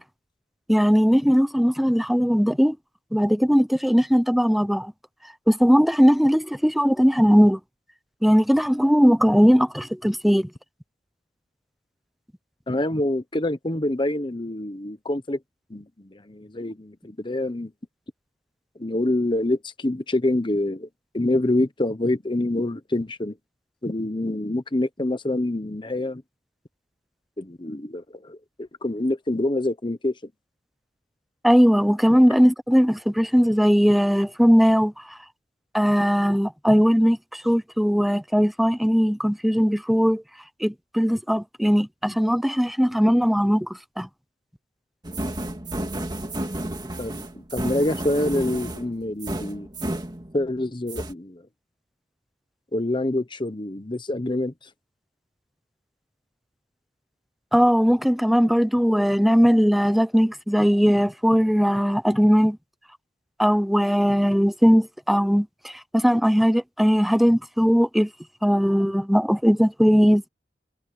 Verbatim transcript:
يعني ان احنا نوصل مثلا لحل مبدئي، وبعد كده نتفق ان احنا نتابع مع بعض، بس نوضح ان احنا لسه في شغل تاني هنعمله. يعني كده هنكون واقعيين اكتر في التمثيل. تمام، وكده نكون بنبين الكونفليكت. يعني زي في البداية نقول let's keep checking in every week to avoid any more tension. ممكن نكتب مثلا نهاية ال- الكم- نكتب جملة زي communication. ايوه، وكمان بقى نستخدم expressions زي آه، from now. uh, I will make sure to uh, clarify any confusion before it builds up، يعني عشان نوضح ان احنا تعاملنا مع الموقف ده. طب طب نراجع شوية لل الفيرز واللانجوج والديسagreement. اه، وممكن كمان برضو آه، نعمل آه، that makes زي آه، for آه، agreement، أو آه، since، أو مثلا I had I hadn't thought if uh, of it that ways.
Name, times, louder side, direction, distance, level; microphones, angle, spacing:
voice 1, 0.7-2.8 3.1-4.9 5.5-7.6 8.2-10.5 31.4-34.9 35.7-40.2 40.6-43.7 44.0-44.1 57.5-62.6 63.4-68.1 68.4-70.3, equal, ahead, 0.7 m, -19 dB
voice 2, 12.7-15.4 15.7-17.7 18.8-20.9 21.1-23.3 23.8-26.2 27.4-30.1 47.0-50.0 50.3-51.4 52.7-54.5, left 1 dB, 25° left, 1.0 m, -26 dB
sound 1, 45.0-50.6 50.9-51.1, right 1 dB, 25° right, 2.3 m, -31 dB
head